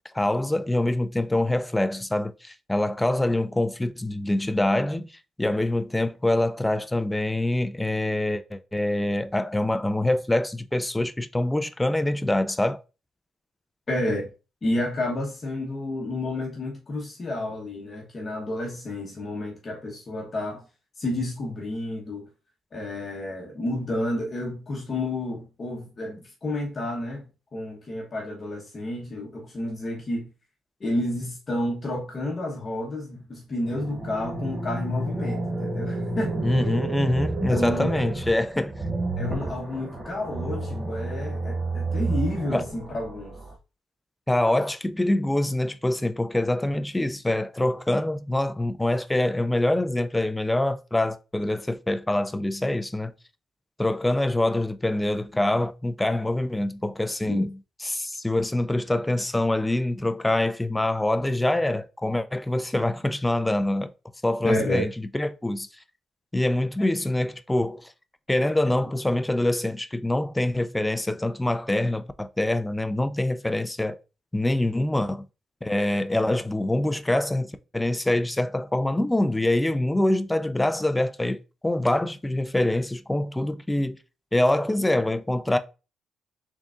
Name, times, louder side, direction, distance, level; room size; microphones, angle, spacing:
voice 1, 0.1-5.1 5.4-12.8 36.4-38.7 42.5-42.6 44.3-53.1 53.8-57.5 57.8-63.9 64.2-65.7 66.3-67.9 68.3-74.0 74.3-75.3 75.6-84.0 84.3-85.6, left 1 dB, 10° left, 0.3 m, -25 dB
voice 2, 13.9-14.3 14.6-20.6 21.0-22.3 22.7-30.3 30.8-36.4 37.5-38.0 39.2-43.4 57.3-57.4 64.4-64.8 74.7-74.8, left 1 dB, 35° left, 1.0 m, -30 dB
sound 1, 33.6-43.5, right 2 dB, 15° right, 0.9 m, -30 dB
3.7 x 3.6 x 2.4 m
cardioid pair, 90°, 0 cm